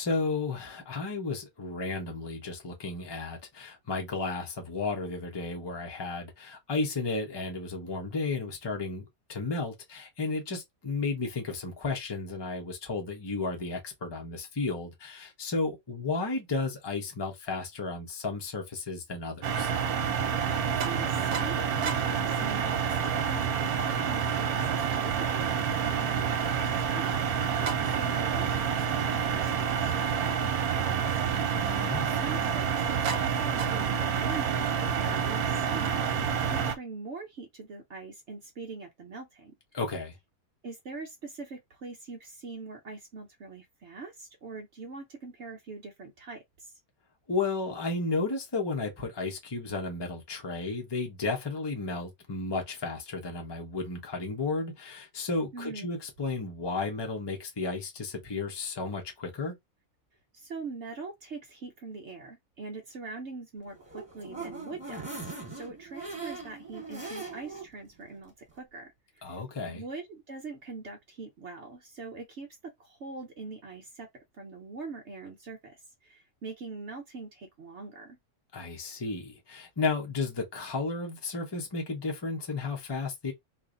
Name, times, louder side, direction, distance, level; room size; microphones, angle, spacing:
voice 1, 0.0-19.7 31.6-32.3 39.7-40.1 47.3-59.5 69.2-69.8 78.5-83.3, left 3 dB, 20° left, 0.8 m, -33 dB
sound 1, 19.4-36.8, right 7 dB, 85° right, 1.2 m, -28 dB
voice 2, 20.3-27.1 27.4-31.3 32.0-36.1 36.4-39.5 40.6-46.7 55.5-55.9 60.3-68.9 69.2-72.5 72.8-74.1 74.4-78.2, right 4 dB, 55° right, 1.0 m, -43 dB
sound 2, 63.7-67.7 68.1-68.2 68.5-68.6, right 3 dB, 5° right, 1.5 m, -40 dB
3.1 x 2.5 x 3.7 m
omnidirectional pair, 1.5 m